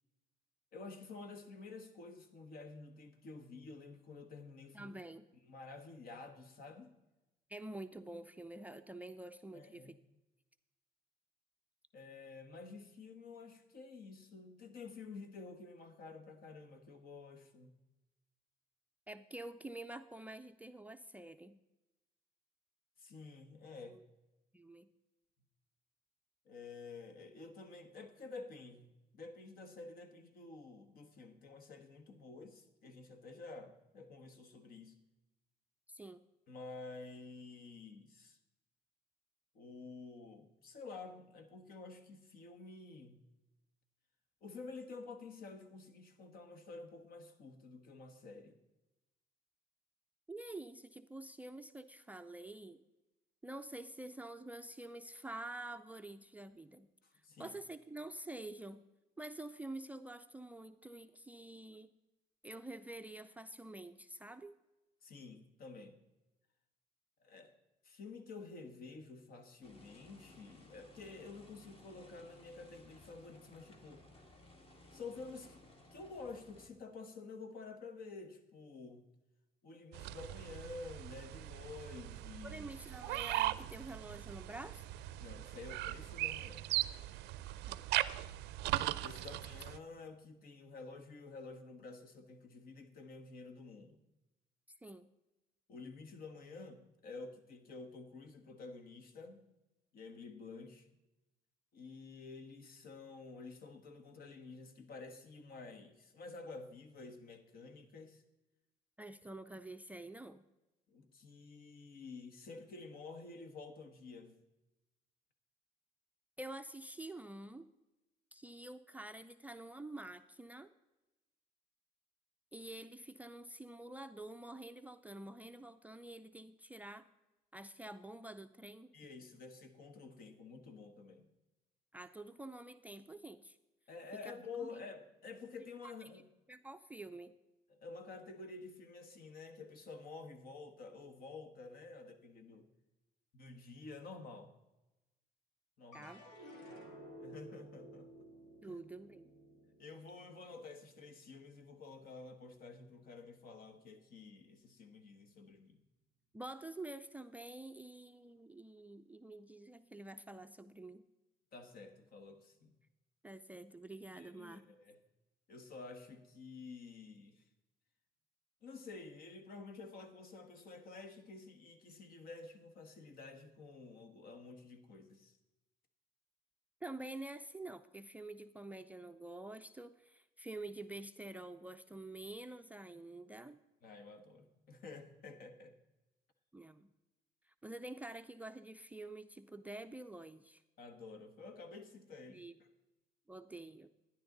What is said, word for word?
Eu acho que foi uma das primeiras coisas com Viagem no Tempo que eu vi. Eu lembro que quando eu terminei, eu fui Também. maravilhado, sabe? É muito bom o filme. Eu eu também gosto muito de É, fi- é, mas de filme eu acho que é isso. Tem, tem filmes de terror que me marcaram pra caramba, que eu gosto. É porque o que me marcou mais de terror é série. Sim, O é. filme. É, eu também. É porque depende. Depende da série, depende do, do filme. Tem umas séries muito boas, e a gente até já, já conversou sobre isso. Sim. Mas o, sei lá, é porque eu acho que filme, o filme ele tem o potencial de conseguir te contar uma história um pouco mais curta do que uma série. E é isso, tipo, os filmes que eu te falei, não sei se são os meus filmes favoritos da vida. Possa ser Sim. que não sejam, mas são filmes que eu gosto muito e que eu reveria facilmente, sabe? Sim, também. Filme que eu revejo facilmente, é porque eu não consigo colocar na minha categoria de favoritos, mas tipo, são filmes que, que eu gosto, que se tá passando eu vou parar pra ver, tipo, O Limite da Manhã, Neve O Lloyd. Limite da Manhã é o que tem um relógio no braço? Não, esse aí é o Preço da Manhã. O Preço da Manhã é o que tem o relógio e o relógio no braço é seu tempo de vida, que também é o dinheiro do mundo. Sim. O Limite do Amanhã é o que, tem, que é o Tom Cruise, o protagonista, e a Emily Blunt. E eles são, eles estão lutando contra alienígenas que parecem mais, mais água-vivas, mecânicas, Acho que eu nunca vi esse aí, não. que sempre que ele morre, ele volta ao dia. Eu assisti um que o cara ele tá numa máquina e ele fica num simulador, morrendo e voltando, morrendo e voltando, e ele tem que tirar, acho que é a bomba do trem. E é isso, deve ser Contra o Tempo, muito bom também. Ah, tudo com nome e tempo, gente. É, é, Fica é bom, é, é porque tem uma, pra qual filme? é uma categoria de filme assim, né? Que a pessoa morre e volta, ou volta, né? A depender do, do dia, normal, normal. Tá? Tudo bem. Eu vou, eu vou anotar esses três filmes e vou colocar lá na postagem para o cara me falar o que é que esses filmes dizem sobre mim. Bota os meus também e, e, e me diz o que é que ele vai falar sobre mim. Tá certo, falou que sim. Tá certo, obrigada, Marco. É, eu só acho que. Não sei, ele provavelmente vai falar que você é uma pessoa eclética e, se- e que se diverte com facilidade com algu- um monte de coisas. Também não é assim não, porque filme de comédia eu não gosto, filme de besterol eu gosto menos ainda. Ah, eu adoro. Não. Você tem cara que gosta de filme tipo Debi Lloyd. Adoro. Eu acabei de citar ele. Isso. Odeio.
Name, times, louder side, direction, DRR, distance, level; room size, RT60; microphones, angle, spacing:
voice 1, 0.7-4.9 5.4-6.9 9.5-10.0 11.9-17.7 23.0-24.0 26.4-35.0 36.5-38.4 39.5-43.3 44.4-48.6 57.0-57.6 65.0-66.0 67.2-67.5 67.8-74.0 74.9-75.6 75.9-79.1 79.6-82.7 85.2-86.7 88.9-94.0 95.7-99.4 99.9-100.9 101.7-108.2 110.9-114.4 128.9-131.3 133.9-136.3 137.7-142.7 143.3-144.5 145.8-146.1 147.2-148.1 148.6-148.8 149.8-155.8 161.5-162.7 164.1-165.0 165.5-167.4 168.6-175.4 183.8-185.7 190.8-192.4, left 4 dB, 60° left, 8 dB, 1.4 m, -51 dB
voice 2, 4.7-5.3 7.5-10.0 19.1-21.6 24.5-24.9 35.9-36.2 50.3-52.8 53.4-56.9 57.4-58.8 59.2-61.9 62.4-64.5 82.4-84.9 87.7-87.8 94.8-95.1 109.0-110.5 116.4-117.7 118.3-120.7 122.5-127.1 127.5-128.9 131.9-133.6 134.1-134.7 136.5-137.3 145.9-146.2 148.6-149.3 156.3-161.1 163.2-164.6 176.8-183.6 186.5-186.9 187.5-190.6 192.3-192.5 193.3-193.9, right 2 dB, 10° right, 8 dB, 0.4 m, -48 dB
sound 1, 69.6-76.7, left 1 dB, 35° left, 1.7 m, -60 dB
sound 2, 79.9-89.8, right 16 dB, 85° right, 0.4 m, -39 dB
sound 3, 145.9-152.4 152.8-153.5, equal, 85° left, 2.2 m, -56 dB
12.0 x 10.5 x 3.9 m, 1.0 s
cardioid pair, 110°, 17 cm